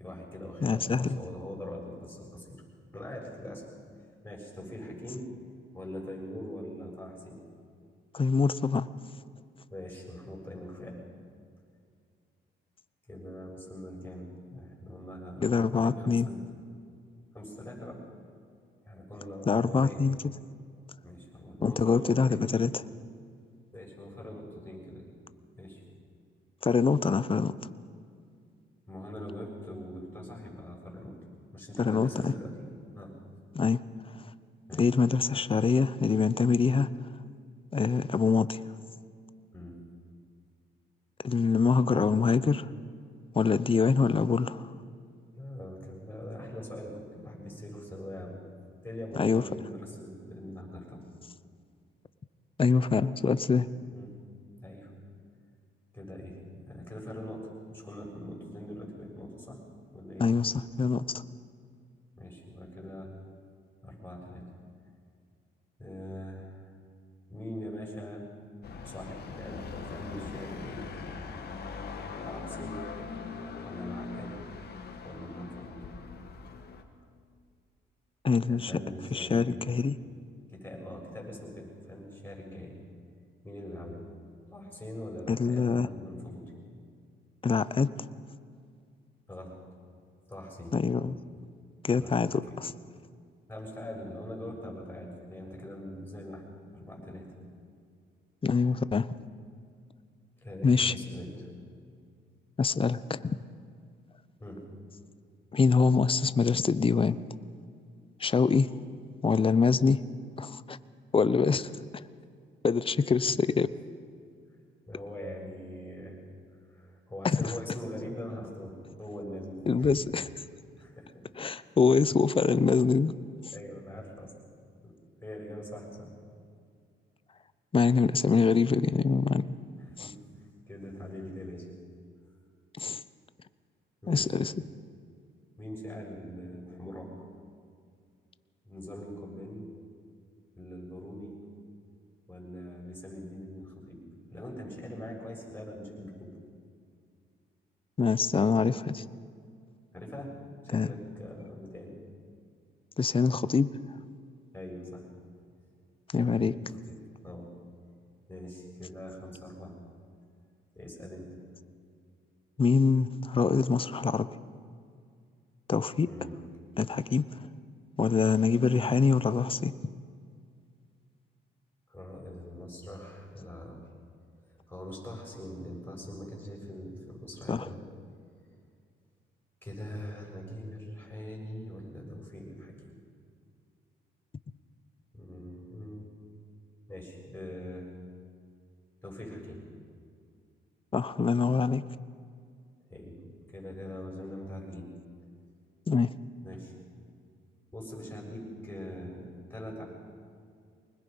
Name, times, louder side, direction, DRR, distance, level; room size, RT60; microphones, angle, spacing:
voice 1, 0.0-2.6 2.9-3.6 4.2-5.3 5.7-7.4 9.7-11.0 13.1-16.4 17.3-18.0 18.8-20.0 21.0-22.6 23.7-25.1 25.6-25.8 26.6-26.7 28.9-31.2 31.5-32.7 32.9-33.2 34.7-34.8 39.5-39.8 45.4-48.4 48.8-51.0 53.9-54.1 54.6-54.9 55.9-59.6 59.9-60.2 62.2-63.1 63.8-64.4 65.8-66.7 67.3-68.3 68.8-70.9 72.2-72.8 73.6-74.4 75.0-75.8 78.5-79.7 80.5-82.7 83.4-84.0 84.5-86.5 89.3-89.6 90.3-90.8 92.0-92.1 93.5-96.4 96.7-97.3 100.4-101.5 104.4-104.6 114.9-116.2 116.6-119.9 120.8-121.2 123.5-124.3 124.8-124.9 125.2-126.1 130.0-130.2 130.7-131.7 134.0-134.4 135.6-137.1 138.6-139.7 140.6-141.3 142.3-144.0 144.3-146.3 149.9-150.3 150.7-152.0 154.5-155.0 156.2-156.5 156.8-156.9 157.2-157.5 158.3-159.8 160.8-161.3 166.1-166.3 171.9-173.8 174.7-177.8 179.6-183.0 185.1-186.1 186.9-187.9 189.0-189.6 192.9-193.2 193.5-194.9 196.4-196.7 197.7-199.8, left 1 dB, 10° left, -1 dB, 7.0 m, -42 dB
voice 2, 0.6-1.2 8.1-8.9 15.4-16.3 19.5-20.2 21.6-22.7 26.6-27.6 31.8-32.3 33.5-33.8 34.7-36.9 37.7-38.6 41.2-42.7 43.3-44.7 49.2-49.4 52.6-53.7 60.2-61.2 78.2-78.7 79.1-80.0 85.3-85.9 87.4-87.9 90.7-91.2 91.8-92.7 98.4-99.1 100.6-100.9 102.6-103.4 105.5-107.2 108.2-108.7 109.2-110.0 110.4-110.8 111.1-111.7 112.6-113.7 117.2-117.5 119.7-120.3 121.4-123.1 127.7-129.4 130.0-130.1 132.8-133.0 134.1-134.5 148.0-149.0 150.7-150.9 153.0-153.7 156.1-156.5 162.6-164.3 165.7-166.1 166.8-167.2 168.0-169.7 177.5-177.7 190.9-191.8 195.9-196.1, left 5 dB, 25° left, 15 dB, 0.7 m, -25 dB
sound 1, 68.6-76.8, left 5 dB, 55° left, 2.0 m, -41 dB
24.5 x 20.5 x 5.5 m, 2.2 s
cardioid pair, 90°, 20 cm